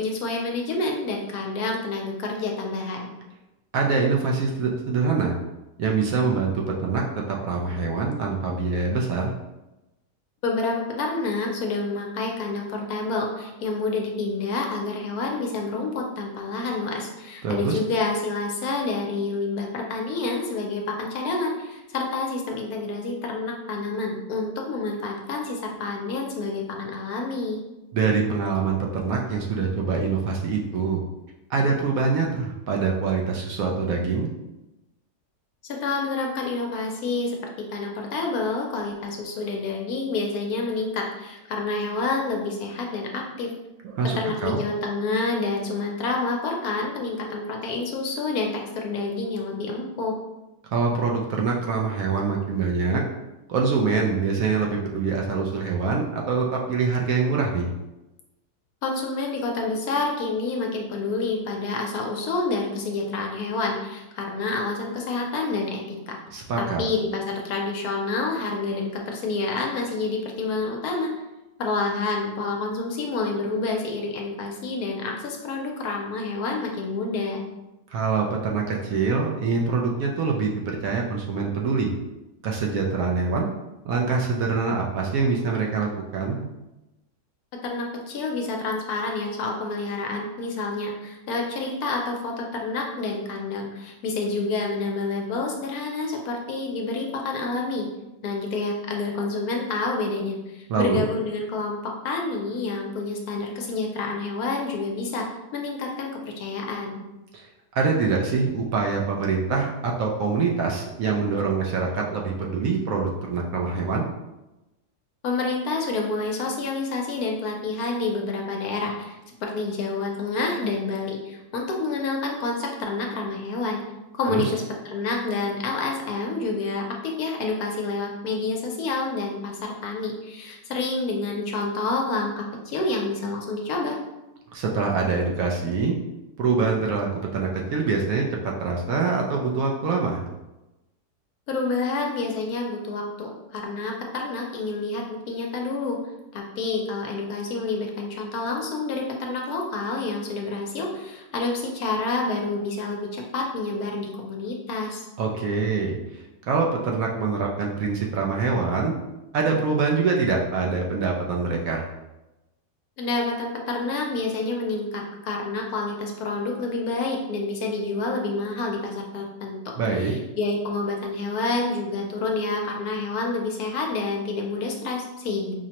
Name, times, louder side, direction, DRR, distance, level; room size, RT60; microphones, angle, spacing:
voice 1, 0.0-3.0 10.4-27.6 35.6-43.5 44.1-50.1 58.8-66.2 66.6-71.1 71.6-77.4 87.6-97.9 98.2-105.3 105.5-107.0 115.2-123.8 124.1-124.6 124.9-134.0 141.5-146.0 146.3-155.1 163.0-169.7 170.0-175.5, left 3 dB, 70° left, 1 dB, 1.0 m, -28 dB
voice 2, 3.7-5.4 5.8-9.3 17.4-17.8 27.9-31.0 31.5-34.3 43.8-44.6 50.7-53.0 53.5-57.7 66.3-66.8 77.9-81.9 82.4-83.5 83.8-86.5 100.7-101.0 107.3-107.5 107.7-114.0 124.3-124.5 134.5-135.9 136.4-140.3 155.2-158.9 159.3-161.9 169.8-170.2, right 4 dB, 70° right, 0 dB, 0.9 m, -24 dB
4.9 x 2.1 x 2.8 m, 0.99 s
omnidirectional pair, 1.7 m